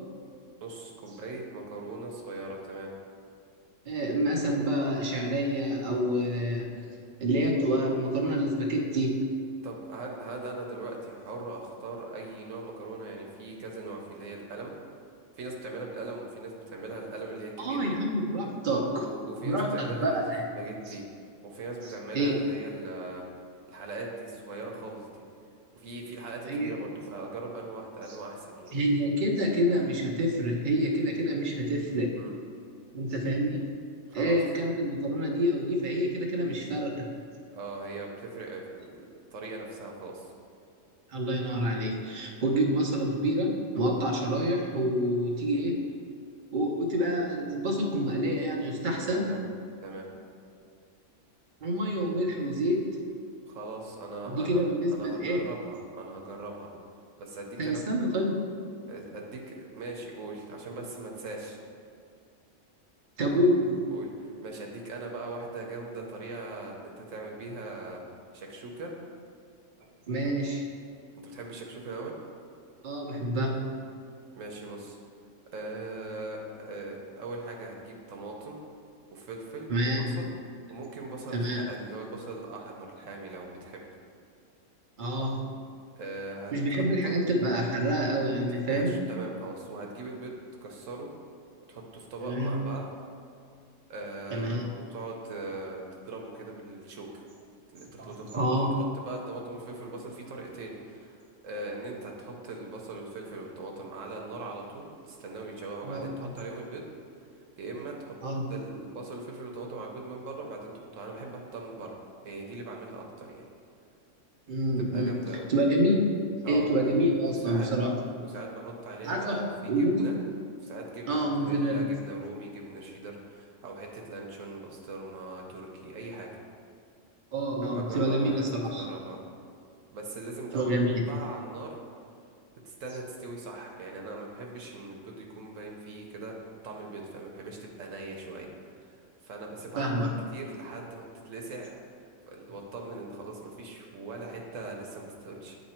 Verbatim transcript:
نص كوباية مكرونة صغيرة، تمام. آه، مثلا بقى شعرية أو آه، اللي هي بتبقى مكرونة الاسباجيتي. طب هل هل انا دلوقتي حر اختار اي نوع مكرونة؟ يعني في كذا نوع، في اللي هي القلم، في ناس بتعملها بالقلم، وفي ناس بتعملها القلم اللي هي اه الكبيرة، يا عم براحتك. وفي ناس براحتك بتعملها بقى. الاسباجيتي، وفي ناس بتعملها اللي ايه. هي ال- الحلقات الصغيرة خالص دي، وفي في الحلقات الكبيرة هي برضو، فجرب انهي واحدة انهي احسن يعني. هي كده كده مش هتفرق، هي كده كده مش هتفرق. امم. انت فاهمني؟ ايه خلاص. كانت المكرونة دي او دي، فهي كده كده مش فارقة. اه، هي بتفرق في الطريقة نفسها وخلاص. الله ينور عليك. وتجيب بصلة كبيرة مقطع شرايح، وتيجي ايه، و- وتبقى البصل تكون مقلية يعني يستحسن. تمام. ومية وملح وزيت. خلاص، دي انا كده انا بالنسبة انا لايه. هجربها انا هجربها بس اديك طب انا استنى طيب. اديك ماشي، قول عشان بس ما انساش. طب قول. قول. ماشي، اديك انا بقى واحده جامده، طريقه ان انت تعمل بيها شكشوكه. ماشي. انت بتحب الشكشوكه الاول؟ اه بحبها. ماشي، بص. آه آه اول حاجه هتجيب طماطم وفلفل تمام. وبصل، وممكن بصل تمام. الحقل اللي هو البصل الاحمر الحامي لو بتحب. اه آه مش بحب هتحط. الحاجات تبقى حراقة قوي يعني، ماشي، فاهم. تمام، خلاص. وهتجيب البيض تكسره وتحطه في طبق مع تمام. بعض. آه تمام. وتقعد آه تضربه كده بالشوكة، تخلطه في بعض، اه. وتحط بقى الطماطم والفلفل والبصل في طريقتين. آه ان انت تحط البصل والفلفل والطماطم على النار على طول، تستناهم يتشوحوا وبعدين اه. تحط عليهم البيض. يا اما تحط اه. البصل والفلفل والطماطم على البيض من بره وبعدين تحطها. انا بحب احطها من بره، يعني دي اللي بعملها اكتر يعني. تبقى امم جامدة قوي. تبقى جميل. هي اه. تبقى جميلة اصلا وساعات بصراحة. وساعات بحط عليها عارفة بقى في جبنة. وممكن. ساعات جبنة اه موتزاريلا، موزاريلا. جبنة رومي، جبنة شيدر، أو حتة لانشون، بسطرمة، تركي، أي حاجة. اه اه أبقى تبقى جميلة جربها الصراحة. جربها بس لازم تبقى أول ما جميلة. تحطها على النار تستنى تستوي، صح؟ يعني أنا ما بحبش إن البيض يكون باين فيه كده طعم البيض، فما بحبش تبقى نية شوية، فأنا بسيبها على النار فاهمك. كتير لحد ما تتلسع، واطمن إن خلاص مفيش ولا حتة لسه مستوتش.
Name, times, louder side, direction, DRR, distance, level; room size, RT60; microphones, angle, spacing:
voice 1, 0.6-2.9 9.6-14.7 15.4-18.0 18.7-20.2 20.5-21.0 21.4-23.2 23.7-25.1 25.7-28.7 32.2-32.3 34.1-34.4 37.5-40.3 49.1-49.4 49.8-50.1 53.5-54.6 54.9-56.7 57.2-57.8 58.9-61.6 63.9-68.0 68.3-68.9 71.2-72.1 74.3-75.0 75.5-78.6 79.1-80.3 80.7-83.9 86.0-86.5 87.0-87.2 88.2-91.1 91.7-92.9 93.9-97.2 97.7-101.2 101.4-106.9 107.3-108.1 108.5-113.5 114.8-115.5 116.4-116.7 117.2-117.7 118.2-120.2 120.6-126.3 127.6-129.2 129.9-130.7 131.1-131.8 132.6-138.5 138.8-141.9 142.3-145.6, right 2 dB, 85° right, 0 dB, 1.2 m, -40 dB
voice 2, 3.9-6.7 7.2-9.1 17.6-19.1 19.4-20.4 20.9-21.0 22.1-22.3 26.5-26.7 28.7-32.2 32.9-33.6 34.1-37.1 41.1-45.8 46.5-49.3 51.6-53.0 54.3-55.4 57.6-58.4 63.2-63.9 70.1-70.6 72.8-73.6 79.7-80.1 81.3-81.6 85.0-85.5 86.5-88.9 92.2-92.6 94.3-94.6 98.0-98.7 105.8-106.3 108.2-108.4 114.5-115.2 115.5-116.0 116.5-117.9 119.0-119.4 119.7-120.1 121.1-121.8 127.3-128.9 130.5-131.0 139.8-140.1, right 1 dB, 45° right, 0 dB, 0.9 m, -27 dB
9.0 x 3.1 x 4.3 m, 2.4 s
omnidirectional pair, 1.3 m